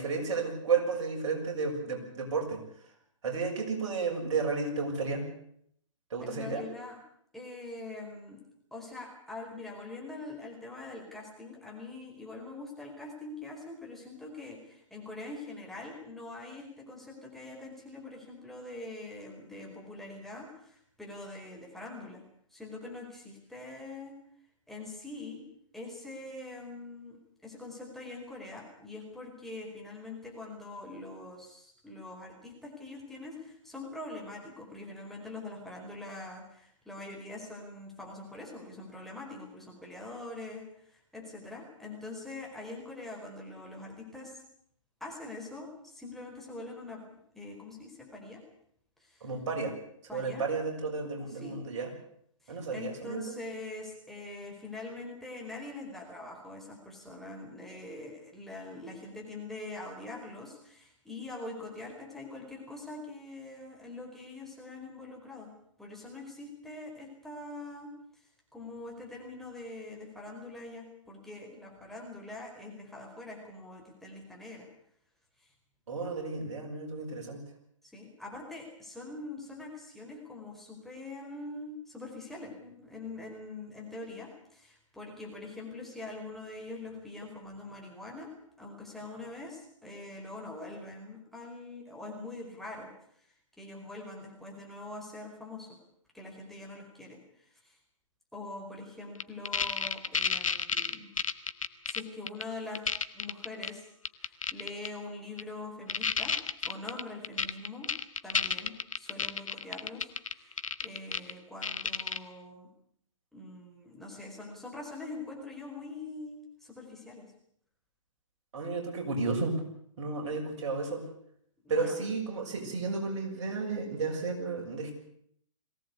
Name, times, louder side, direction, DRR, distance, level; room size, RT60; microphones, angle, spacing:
voice 1, 0.0-2.6 3.2-5.3 6.1-6.6 49.2-49.7 50.1-51.9 52.5-53.2 75.9-77.4 118.5-119.6 120.0-121.0 121.7-124.9, right 4 dB, 60° right, 2 dB, 6.9 m, -32 dB
voice 2, 6.3-7.0 7.3-8.4 8.7-22.2 22.5-24.2 24.7-25.4 25.7-27.2 27.4-44.4 45.0-47.0 47.3-48.4 49.0-49.3 50.1-50.5 51.3-51.6 52.4-65.5 65.8-74.7 75.4-75.5 77.8-88.3 88.6-92.9 93.2-93.3 93.6-95.8 96.1-97.8 98.3-101.1 101.9-102.8 103.1-103.8 104.2-106.3 106.6-107.9 108.2-112.7 113.3-117.3 121.6-121.9, left 2 dB, ahead, -1 dB, 4.9 m, -44 dB
sound 1, 99.2-102.0 102.3-102.4 102.7-103.7 104.0-104.9 105.4-105.5 105.9-111.3 111.6-112.2, left 5 dB, 75° left, 1.5 m, -30 dB
22.5 x 17.0 x 8.4 m, 0.68 s
figure-of-eight pair, 125°, 17 cm